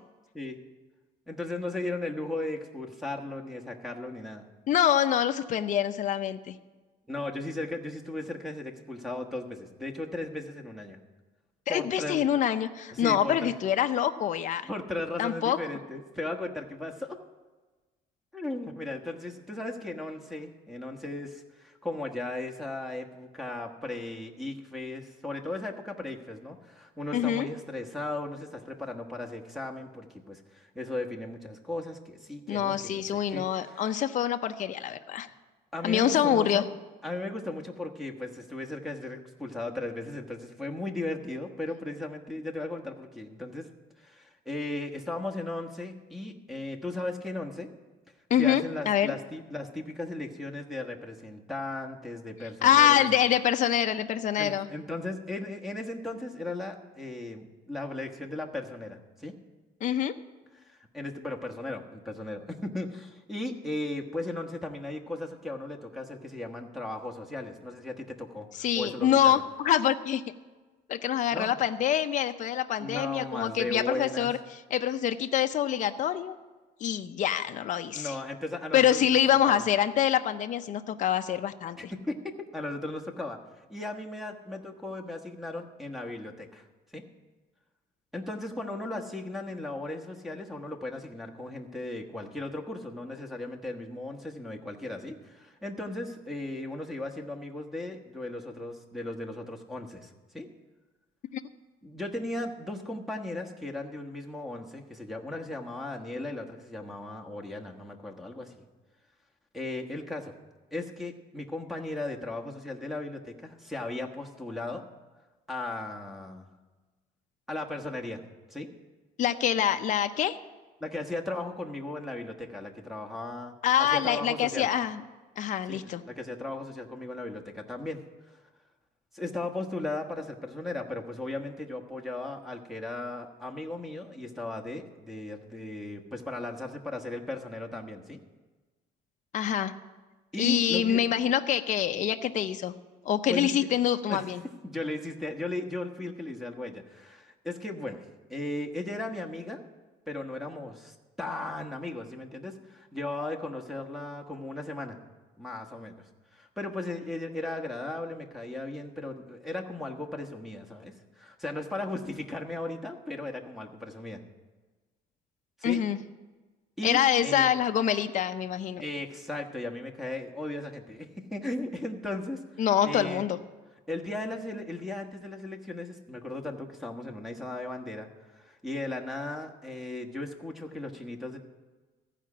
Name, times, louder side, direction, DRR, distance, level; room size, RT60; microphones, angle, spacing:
voice 1, 1.3-4.5 7.1-11.0 11.7-12.2 12.9-13.5 14.6-17.2 18.3-33.9 35.7-36.6 37.0-43.7 44.0-47.7 48.4-53.1 54.4-59.4 60.7-68.5 68.7-69.4 71.3-71.6 72.8-74.3 77.9-79.6 81.8-83.4 83.7-86.6 86.9-87.0 88.1-100.5 101.8-108.6 109.5-110.3 110.7-114.8 115.5-116.5 117.5-118.2 118.5-118.7 120.8-123.5 123.8-124.7 125.7-128.0 129.1-138.2 140.3-141.0 141.9-142.0 143.3-143.7 144.1-144.2 144.6-149.6 150.1-155.0 155.4-155.9 156.3-164.2 165.6-165.8 166.8-167.5 168.8-173.2 173.9-178.1 178.3-181.4, left 2 dB, ahead, 4 dB, 1.2 m, -36 dB
voice 2, 4.7-6.6 11.7-14.7 15.2-15.6 27.1-27.5 32.5-35.3 35.8-36.6 48.3-49.1 52.6-54.7 59.8-60.1 68.6-70.2 70.9-74.4 74.7-76.4 76.8-78.1 78.7-81.9 101.3-101.4 119.2-120.4 123.6-125.0 125.4-126.0 139.3-139.7 140.4-142.7 143.1-144.4 165.6-166.0 166.8-168.8 172.6-173.4, left 10 dB, 50° left, 8 dB, 0.6 m, -25 dB
15.0 x 5.0 x 8.5 m, 1.2 s
cardioid pair, 110°, 17 cm